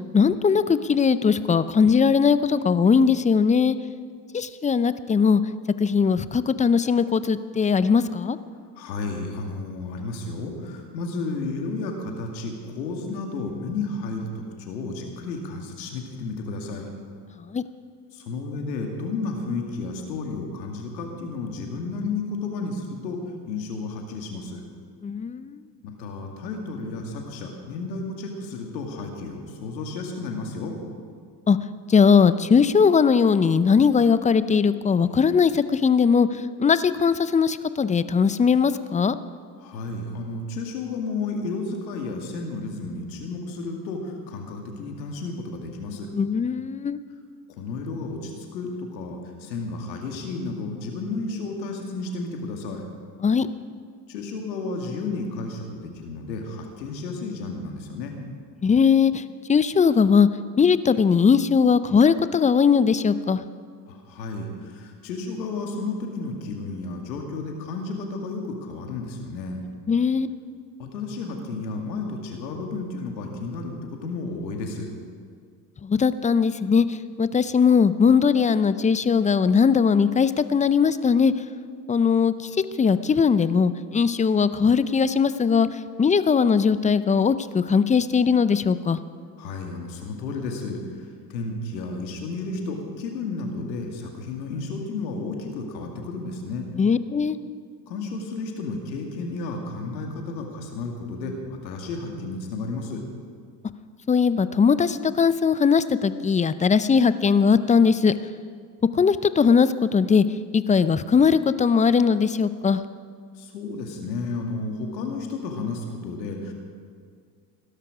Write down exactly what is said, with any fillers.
なんとなく綺麗としか感じられないことが多いんですよね。知識がなくても作品を深く楽しむコツってありますか？はい、あの、ありますよ。まず、色や形、構図など、目に入る特徴をじっくり観察してみてください。はい。その上で、どんな雰囲気やストーリーを感じるかっていうのを自分なりに言葉にすると印象がはっきりします。うーん。また、タイトルや作者、年代もチェックすると背景を想像しやすくなりますよ。あ、じゃあ抽象画のように何が描かれているかわからない作品でも同じ観察の仕方で楽しめますか？はい、あの抽象画も色使いや線のリズムに注目すると感覚的に楽しむことができます。うーん。この色が落ち着くとか線が激しいなど自分の印象を大切にしてみてください。はい。抽象画は自由に解釈できるので発見しやすいジャンルなんですよね。へえ、抽象画は見るたびに印象が変わることが多いのでしょうか？あ、はい。抽象画はその時の気分や状況で感じ方がよく変わるんですよね。ねえ。新しい発見や前と違う部分っていうのが気になるってことも多いです。そうだったんですね。私もモンドリアンの抽象画を何度も見返したくなりましたね。あの、季節や気分でも印象が変わる気がしますが、見る側の状態が大きく関係しているのでしょうか？はい、あのその通りです。天気や一緒にいる人、気分などで作品の印象っていうのは大きく変わってくるんですね。ええ。鑑賞する人の経験や考え方が重なることで新しい発見につながります。あ、そういえば友達と感想を話した時、新しい発見があったんです。他の人と話すことで理解が深まることもあるのでしょうか？そうですね。あの他の人と話すことで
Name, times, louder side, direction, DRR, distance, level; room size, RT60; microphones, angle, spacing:
voice 1, 0.1-3.8 4.3-5.4 5.8-8.4 17.5-17.6 25.0-25.6 31.5-31.6 31.9-36.3 36.6-39.1 46.1-47.0 53.2-53.5 58.6-59.2 59.5-60.3 60.6-63.4 69.9-70.3 75.8-76.9 77.2-81.3 81.9-82.3 82.8-85.7 86.0-89.0 96.8-97.4 104.1-108.1 109.0-110.2 110.5-112.8, left 6 dB, 15° left, 14 dB, 0.5 m, -19 dB
voice 2, 8.8-16.8 18.1-23.2 23.5-24.6 25.8-30.8 39.6-46.1 47.6-52.8 54.1-58.2 63.9-69.6 70.8-73.7 74.0-74.9 89.4-90.8 91.3-96.7 97.9-103.0 113.4-116.5, left 3 dB, 85° left, 2 dB, 2.3 m, -32 dB
16.5 x 12.5 x 4.9 m, 2.1 s
hypercardioid pair, 70°, 50 cm